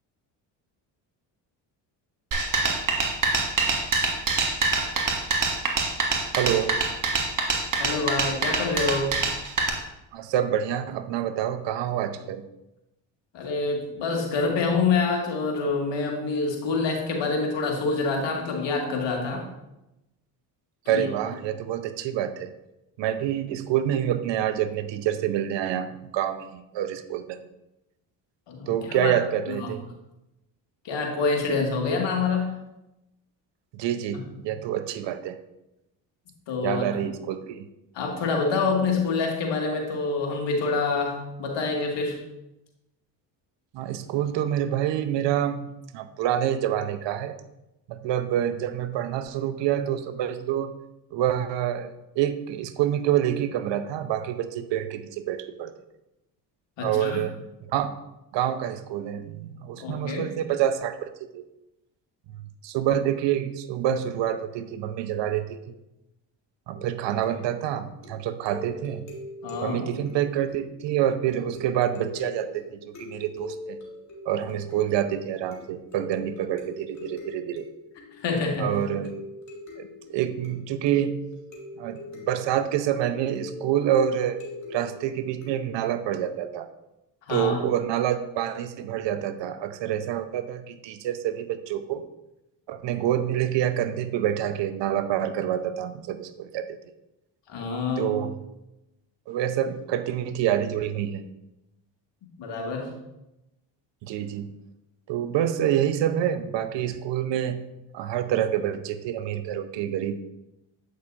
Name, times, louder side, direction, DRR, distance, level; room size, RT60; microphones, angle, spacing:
sound 1, 2.3-9.7, right 3 dB, 40° right, 1.4 m, -25 dB
voice 1, 6.3-6.7 10.1-12.4 20.9-22.5 23.0-27.4 28.7-29.8 33.7-35.4 36.6-37.7 43.7-45.7 45.9-47.4 47.9-50.7 51.1-55.7 56.8-57.4 57.7-57.9 58.3-61.4 62.6-65.6 66.7-69.0 69.6-73.8 74.3-77.7 78.6-79.1 79.8-81.2 81.8-84.4 84.7-86.7 87.3-92.0 92.7-96.8 98.0-98.3 99.3-101.2 104.0-104.5 105.1-107.6 107.9-110.2, right 10 dB, 60° right, 11 dB, 0.7 m, -27 dB
voice 2, 7.8-9.2 13.3-19.5 20.9-21.1 28.5-29.1 29.5-29.7 30.8-32.6 34.1-34.2 36.5-36.8 37.9-42.2 56.8-57.2 59.8-60.2 69.4-69.8 78.2-78.7 87.2-87.6 97.5-98.1 102.4-102.9, left 4 dB, 60° left, 1 dB, 1.9 m, -26 dB
sound 2, 66.7-85.9, left 2 dB, 35° left, 2.4 m, -42 dB
8.1 x 6.4 x 2.5 m, 0.92 s
hypercardioid pair, 60°, 49 cm